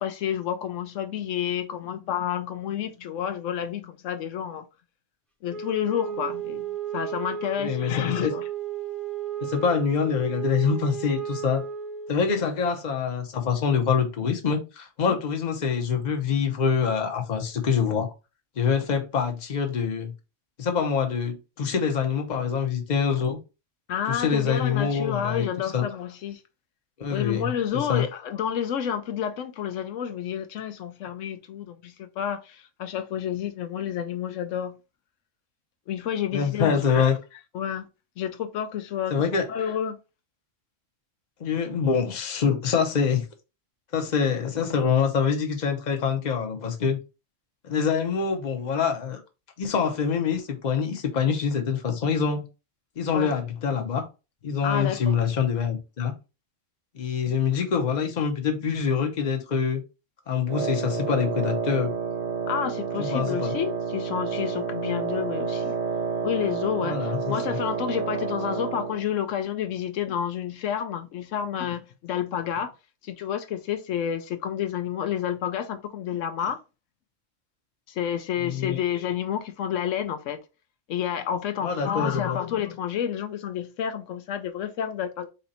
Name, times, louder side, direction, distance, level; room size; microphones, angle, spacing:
voice 1, 0.0-4.7 5.4-6.7 6.9-8.4 15.0-15.2 23.9-26.4 27.1-34.7 35.9-37.1 37.5-37.9 38.2-39.2 39.5-40.0 53.1-53.3 54.6-55.1 62.5-65.8 66.2-72.7 73.0-76.6 77.9-80.4 80.9-85.3, left 9 dB, 80° left, 0.9 m, -30 dB
Wind instrument woodwind instrument, 5.5-12.3, right 7 dB, ahead, 0.5 m, -34 dB
voice 2, 7.6-8.3 9.4-11.6 12.1-18.1 18.6-20.1 20.6-23.4 24.1-25.8 27.0-28.0 36.3-37.1 39.1-39.5 41.4-43.2 43.9-47.0 47.6-49.2 49.6-52.4 53.0-54.1 54.4-56.1 56.9-59.8 60.3-61.9 63.0-63.6 66.8-67.6 78.4-78.8 81.6-82.4, left 6 dB, 40° left, 0.9 m, -25 dB
Wind instrument woodwind instrument 2, 60.5-69.0, right 6 dB, 75° right, 0.9 m, -30 dB
4.2 x 2.7 x 4.1 m
omnidirectional pair, 1.3 m